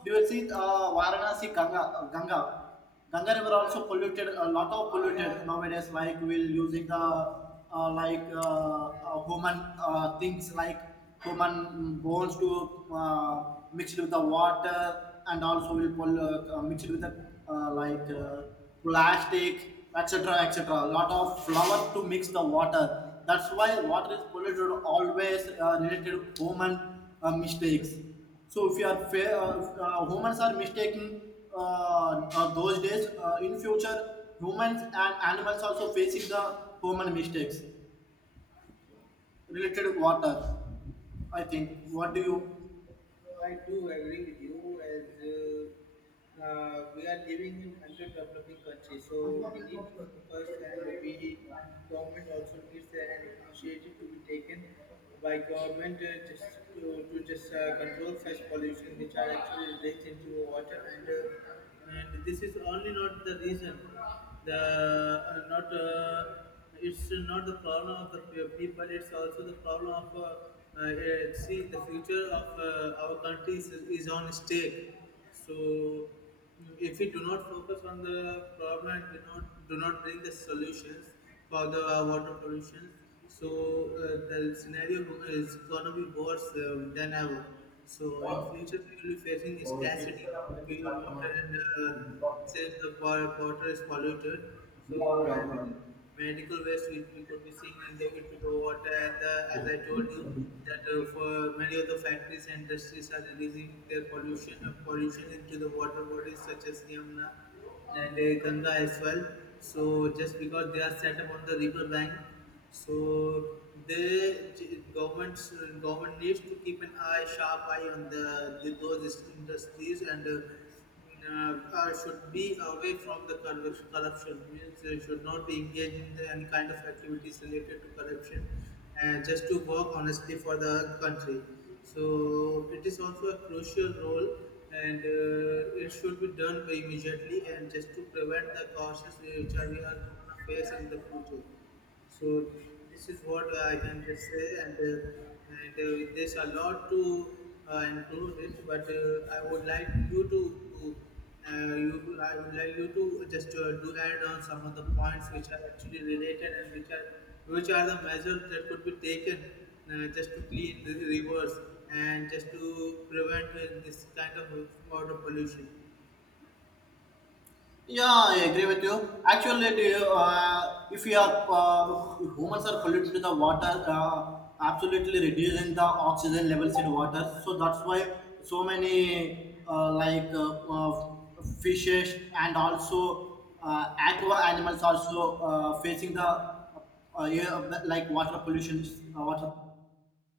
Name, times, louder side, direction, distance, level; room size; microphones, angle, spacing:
voice 1, 0.0-2.6 3.1-10.8 11.2-17.2 17.5-18.5 18.8-19.7 19.9-26.8 27.2-28.0 28.6-31.2 31.5-34.1 34.4-37.6 39.5-40.8 41.1-42.5 43.3-43.5 49.2-50.1 50.5-51.6 54.9-55.0 88.2-88.6 89.7-91.3 92.0-92.5 95.0-95.7 97.8-97.9 99.6-100.4 104.6-104.7 128.5-128.6 139.5-139.7 144.2-144.3 149.9-150.1 154.9-155.0 160.5-160.6 167.9-178.2 178.5-181.1 181.4-183.2 183.6-186.5 187.1-189.5, left 1 dB, ahead, 1.9 m, -29 dB
voice 2, 43.4-45.7 46.4-49.8 50.3-53.8 54.3-54.6 55.2-66.4 66.7-70.4 70.8-74.7 75.5-76.1 76.6-79.4 79.7-81.0 81.5-82.9 83.4-87.4 88.0-88.7 89.0-90.3 90.7-92.0 92.5-94.5 94.9-95.5 96.2-100.3 100.7-109.2 109.6-112.2 112.9-113.5 113.9-120.4 121.1-128.4 129.0-131.4 131.7-134.3 134.7-140.0 140.5-141.4 142.2-142.5 143.1-145.0 145.5-147.3 147.7-150.9 151.4-157.1 157.5-159.4 159.9-161.5 161.9-165.7, left 2 dB, 40° left, 2.5 m, -35 dB
27.0 x 23.0 x 7.2 m
head